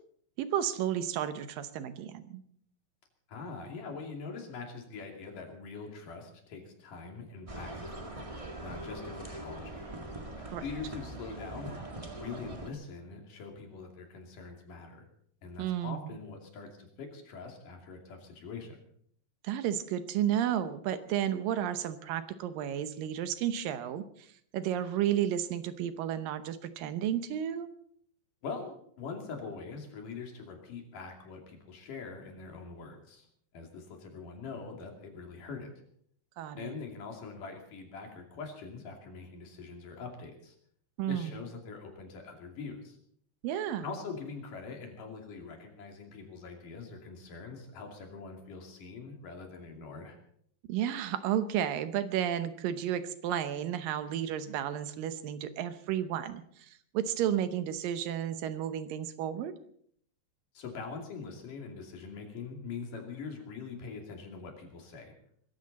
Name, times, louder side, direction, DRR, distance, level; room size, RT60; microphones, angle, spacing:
voice 1, 0.4-2.4 10.4-10.6 15.6-16.2 19.4-24.3 24.5-27.7 36.4-36.7 41.0-41.4 43.4-43.9 50.7-59.5, right 10 dB, 80° right, 11 dB, 2.6 m, -32 dB
voice 2, 3.3-8.2 8.6-9.9 10.4-11.8 12.2-15.1 15.4-18.8 28.4-33.3 33.5-35.7 36.6-40.6 41.1-43.0 43.8-50.2 60.5-65.1, left 4 dB, 65° left, 2 dB, 4.2 m, -43 dB
sound 1, 7.5-12.7, right 1 dB, 25° right, 0.7 m, -42 dB
23.5 x 14.5 x 4.2 m, 0.64 s
omnidirectional pair, 4.1 m